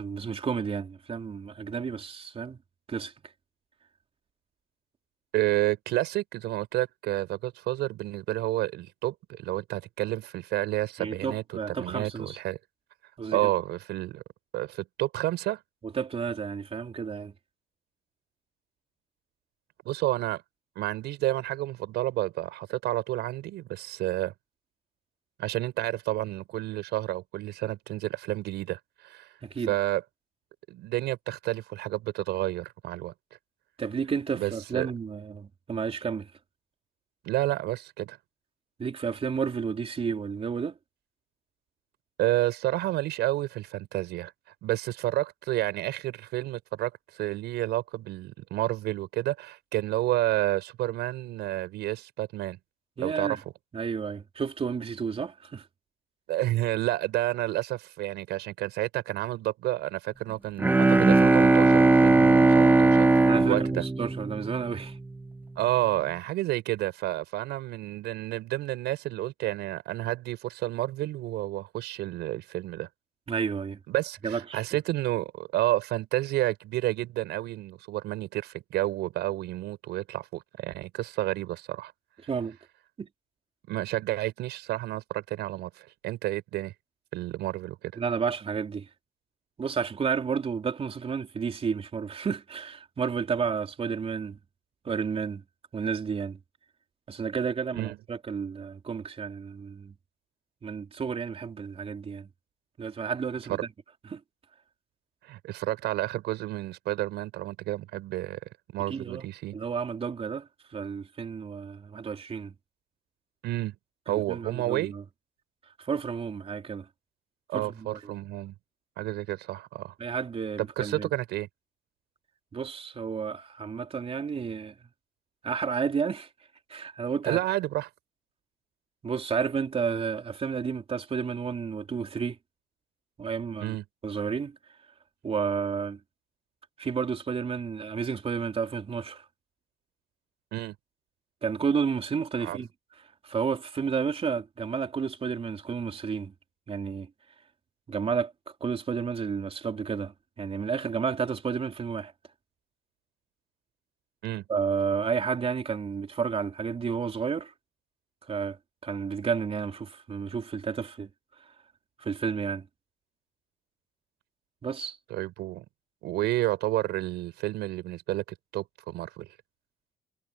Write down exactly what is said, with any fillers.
بس مش كوميدي يعني، افلام اجنبي بس فاهم، كلاسيك. آه، كلاسيك زي ما قلت لك، ذا جاد فازر بالنسبه لي هو التوب. لو انت هتتكلم في الفئه اللي هي يعني توب السبعينات توب خمسة والثمانينات مثلا، والحاجه. قصدي كده. اه في ال... في التوب خمسة. وتوب ثلاثة يعني، فاهم كده يعني. بص هو انا ما عنديش دايما حاجه مفضله ببقى حاططها على طول عندي، بس آه، عشان انت عارف طبعا ان كل شهر او كل سنه بتنزل افلام جديده، اكيد. فالدنيا بتختلف والحاجات بتتغير مع الوقت. طب ليك انت في بس آه، افلام آه، معلش كمل. لا لا بس كده. ليك في افلام مارفل ودي سي والجو ده؟ آه، الصراحة ماليش قوي في الفانتازيا، بس اتفرجت يعني آخر فيلم اتفرجت ليه علاقة بالمارفل وكده كان اللي هو سوبرمان آه، في اس باتمان، لو ياه. تعرفه. ايوه ايوه، شفته ام بي سي اتنين صح؟ لا ده أنا للأسف يعني عشان كان ساعتها كان عامل ضجة، أنا فاكر إن هو كان أعتقد ألفين وتمنتاشر ألفين وسبعتاشر في انا فاكر الوقت ده. خمستاشر، ده من زمان قوي. اه يعني حاجة زي كده، ف... فأنا من ضمن ضمن الناس اللي قلت يعني أنا هدي فرصة لمارفل و- وأخش ال- الفيلم ده. ايوه ايوه. بس جابكش. حسيت انه اه فانتازيا كبيرة جدا قوي انه سوبرمان يطير في الجو بقى ويموت ويطلع فوق، يعني قصة غريبة الصراحة. فاهمك. ما شجعتنيش الصراحة ان انا اتفرج تاني على مارفل. انت ايه الدنيا في المارفل وكده؟ لا انا بعشق الحاجات دي. بص عشان تكون عارف برضو، باتمان وسوبرمان في دي سي مش مارفل. مارفل تبع سبايدر مان وايرون مان والناس دي يعني. بس انا كده كده من امم عشاق الكوميكس يعني، من من صغري يعني بحب الحاجات دي يعني. دلوقتي لحد دلوقتي لسه اتفرج... بتابع. اتفرجت على اخر جزء من سبايدر مان طالما انت كده محب اكيد مارفل ودي اه، سي. اللي هو عمل ضجة ده في ألفين وواحد وعشرين. امم كان هو فيلم هوم عامل اواي. ضجة. فار فروم هوم حاجة كده. فار اه فروم فار هوم. فروم هوم، حاجة زي كده صح اه. أي حد طب قصته كان. كانت ايه؟ بص هو عامة يعني، أحرق عادي يعني. أنا قلت لا هت... عادي براحتك. بص عارف أنت الأفلام القديمة بتاع سبايدر مان واحد و اتنين و تلاتة، وأيام ما امم كنا صغيرين. وفي برضه سبايدر مان أميزنج سبايدر مان بتاع ألفين واتناشر. امم كان كل دول ممثلين عارف. مختلفين. فهو في الفيلم ده يا باشا جمع لك كل سبايدر مانز، كل الممثلين يعني. جمع لك كل سبايدر مانز اللي مثلوا قبل كده يعني، من الآخر جمع لك تلاتة سبايدر مان في فيلم واحد. امم فأي حد يعني كان بيتفرج على الحاجات دي وهو صغير، ك- كان بيتجنن يعني، بشوف بشوف التلاتة في في الفيلم يعني. بس طيب و... وايه يعتبر الفيلم اللي بالنسبة لك التوب في مارفل؟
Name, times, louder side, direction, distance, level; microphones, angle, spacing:
voice 1, 0.0-2.6 2.9-3.1 11.0-12.4 13.2-13.5 15.8-17.3 29.4-29.8 33.8-36.3 38.8-40.8 53.0-53.4 53.7-55.7 63.2-65.0 73.3-73.8 74.2-74.6 82.3-82.6 83.0-83.1 87.9-88.9 89.6-94.4 94.8-95.4 95.7-96.4 97.1-99.9 100.6-102.3 102.8-103.6 104.1-104.2 108.9-109.3 109.5-112.5 114.1-115.0 115.8-116.9 117.5-118.1 120.0-121.1 122.5-124.8 125.4-126.3 126.7-127.4 129.0-132.4 133.2-133.8 134.0-134.6 135.2-136.0 136.8-139.2 141.4-142.7 143.0-146.3 146.7-147.1 147.9-148.3 148.6-152.1 154.5-157.5 158.3-161.1 161.4-161.5 162.0-162.7 164.6-165.0, right 6 dB, 35° right, 3.7 m, -31 dB
voice 2, 5.3-11.4 11.8-12.6 13.3-14.2 14.5-15.6 19.8-20.4 20.7-24.3 25.4-29.3 29.7-30.0 30.7-33.1 34.4-34.9 37.2-38.2 42.2-44.3 44.6-52.6 53.0-53.4 56.3-63.8 65.6-72.9 73.9-81.9 83.7-86.7 87.1-87.8 97.7-98.0 103.5-103.6 105.2-108.4 108.7-109.5 113.4-113.7 114.1-114.9 117.5-118.5 119.0-119.9 120.6-121.5 127.2-127.9 133.6-133.8 140.5-140.7 142.4-142.6 154.2-154.4 165.1-165.6 166.0-168.2 168.5-169.3, right 16 dB, 80° right, 6.6 m, -30 dB
Bowed string instrument, 60.6-64.9, right 3 dB, 10° right, 0.4 m, -19 dB
cardioid pair, 110°, 17 cm